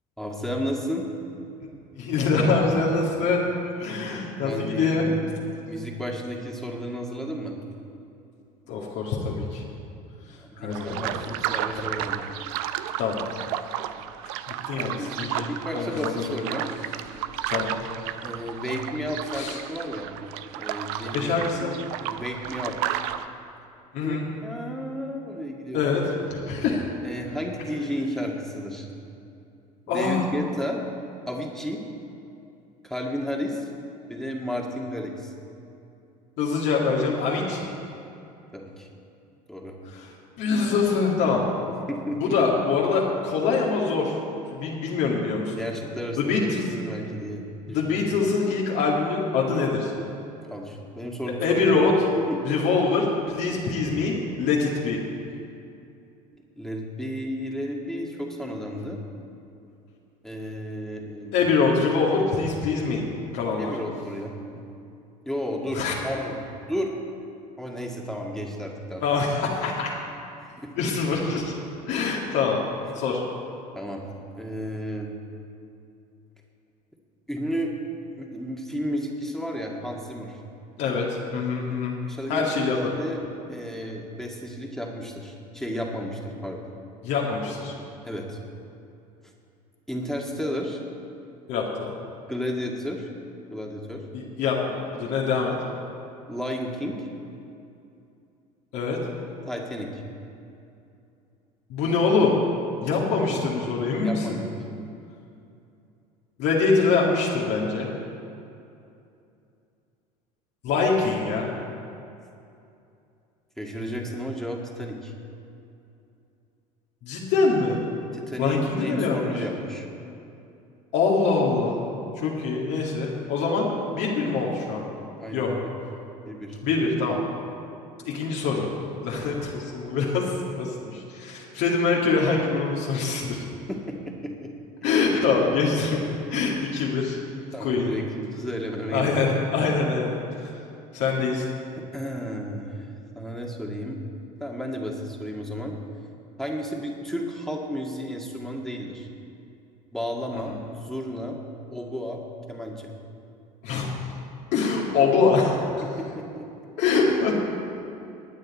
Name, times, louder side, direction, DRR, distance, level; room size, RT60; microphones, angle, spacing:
voice 1, 0.2-1.0 4.4-5.2 5.7-7.5 10.3-12.3 15.0-16.7 18.2-20.1 20.5-21.4 22.0-22.7 24.0-25.9 27.0-28.9 29.9-30.8 31.3-31.8 32.8-33.7 34.1-35.3 38.5-38.9 39.5-39.8 41.9-42.4 45.6-48.0 50.5-51.6 52.3-52.4 56.6-59.0 60.2-61.5 63.6-64.7 65.3-66.4 66.7-67.0 67.6-69.2 70.4-70.7 73.8-74.0 74.4-75.1 77.3-77.7 78.2-80.4 82.1-83.2 83.5-86.6 88.0-88.4 89.9-90.8 92.3-93.1 93.5-94.0 96.3-97.1 99.5-100.0 103.3-103.4 104.0-104.4 113.6-115.1 118.1-119.9 125.2-125.7 126.3-126.6 133.7-134.5 137.5-139.3 141.9-142.9 143.2-144.0 144.4-145.7 146.4-149.1 149.9-151.4 151.7-152.2 152.5-152.9 155.8-156.4, equal, ahead, -1 dB, 2.1 m, -32 dB
voice 2, 2.0-3.4 3.8-5.0 8.7-9.6 10.6-11.2 13.0-13.2 14.7-15.5 15.7-16.4 17.5-17.7 19.3-19.6 21.1-21.7 23.9-24.2 25.7-26.9 29.9-30.2 36.4-37.7 39.9-40.1 40.4-41.4 42.2-44.1 44.5-45.5 46.2-46.6 47.7-49.9 51.4-51.9 52.4-55.0 61.3-63.0 63.3-63.7 65.7-65.9 69.0-69.9 70.8-71.6 71.9-72.6 72.9-73.2 80.8-81.9 82.3-82.8 87.0-87.7 91.5-91.9 94.1-95.6 98.7-99.0 101.7-102.4 102.8-104.4 106.4-107.9 110.6-111.5 117.0-117.8 118.4-119.3 120.9-121.8 122.2-124.8 125.3-125.5 126.6-127.2 128.1-128.7 129.0-133.4 134.8-136.0 136.3-137.2 137.6-137.9 138.9-140.1 140.9-141.5 150.3-150.4 153.6-154.0 154.5-155.7 156.8-157.4, left 4 dB, 60° left, -3 dB, 2.1 m, -24 dB
sound 1, 10.7-23.2, right 12 dB, 65° right, 0.7 m, -33 dB
21.0 x 9.0 x 4.3 m, 2.6 s
hypercardioid pair, 75°, 21 cm